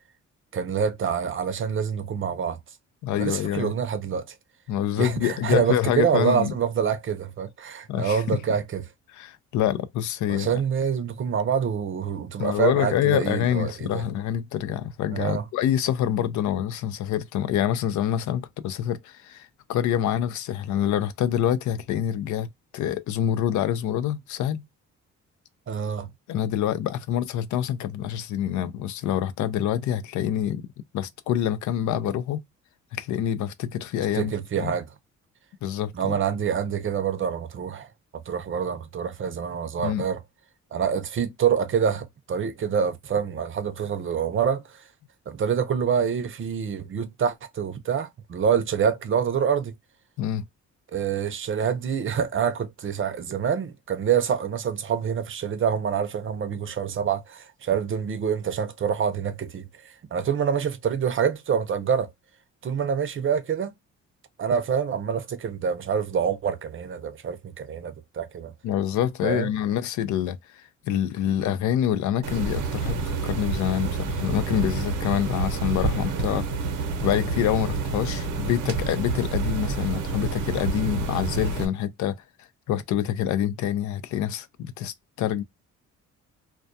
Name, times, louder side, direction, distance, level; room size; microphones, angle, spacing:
voice 1, 0.5-2.6 3.2-4.3 5.0-8.8 10.3-14.0 15.1-15.4 25.7-26.1 34.1-34.9 35.9-37.9 38.1-40.2 40.7-44.8 45.3-49.7 50.9-62.1 62.6-63.7 64.4-68.5 69.2-69.5, right 7 dB, 40° right, 0.6 m, -26 dB
voice 2, 3.0-3.7 4.7-6.5 7.9-8.4 9.1-10.5 12.4-24.6 26.3-30.7 30.9-32.4 32.9-34.3 34.6-34.7 35.6-36.2 39.8-40.0 50.2-50.4 68.6-76.4 77.0-82.1 82.7-85.4, left 10 dB, 75° left, 0.5 m, -26 dB
sound 1, 72.2-81.6, right 4 dB, 90° right, 0.8 m, -28 dB
2.3 x 2.2 x 2.6 m
cardioid pair, 90°, 30 cm